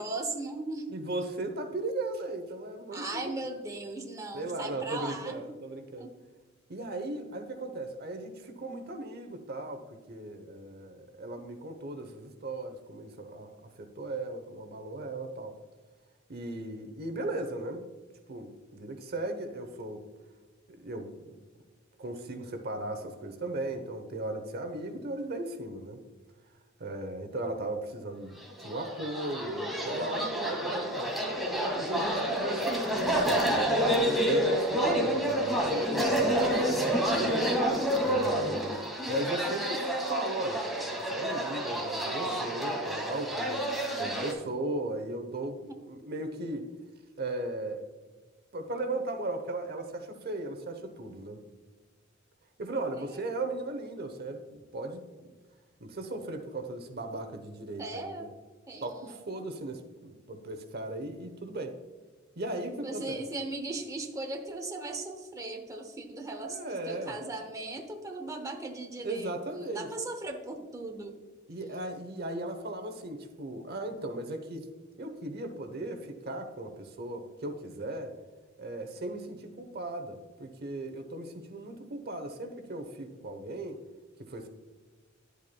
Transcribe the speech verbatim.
Próximo. E você tá perigando aí, então é... Ai, meu Deus, não, Sei sai lá, não, pra tô lá. brincando, tô brincando. E aí, aí o que acontece? Aí a gente ficou muito amigo e tal, porque é, ela me contou dessas histórias, como isso a- afetou ela, como abalou ela e tal. E, e beleza, né? Tipo, vida que segue, eu sou... Eu consigo separar essas coisas também, então tem hora de ser amigo, tem hora de dar em cima, né? É, então ela tava precisando de um apoio. Pessoa, e eu tô meio que é, pra, pra levantar a moral, porque ela, ela se acha feia, ela se acha tudo, né? Eu falei, olha, você é uma menina linda, você pode, não precisa sofrer por conta desse babaca de direita, né? É, Toca o foda-se nesse, pra esse cara aí e tudo bem. E aí o que Você, acontece? se amiga, es- escolha que você vai sofrer pelo fim do relacionamento, do teu É, casamento ou pelo babaca de direito. Não dá pra exatamente. sofrer por tudo. E, a- e aí ela falava assim, tipo, ah, então, mas é que eu queria poder ficar com a pessoa que eu quiser, é, sem me sentir culpada, porque eu tô me sentindo muito culpada. Sempre que eu fico com alguém, que foi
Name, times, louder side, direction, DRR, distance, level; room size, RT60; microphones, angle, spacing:
voice 1, 0.0-0.9 2.9-5.5 6.0-6.1 46.0-46.1 53.0-53.2 57.8-58.3 58.7-59.1 62.8-69.3 69.6-71.2, right 2 dB, 15° right, 3 dB, 0.8 m, -38 dB
voice 2, 0.9-3.4 4.3-6.1 6.7-15.6 16.3-17.8 18.3-20.0 20.7-21.4 22.0-26.0 26.8-31.1 31.8-37.4 38.0-40.7 41.0-46.7 47.2-47.9 48.5-51.4 52.6-55.3 55.8-58.3 58.8-61.7 62.4-63.3 66.5-67.2 69.0-69.9 71.5-74.7 75.0-78.1 78.6-83.8 84.2-84.5, right 2 dB, 50° right, 8 dB, 0.9 m, -37 dB
sound 1, 28.5-44.3, equal, ahead, 1.7 m, -29 dB
11.0 x 8.1 x 2.3 m, 1.3 s
head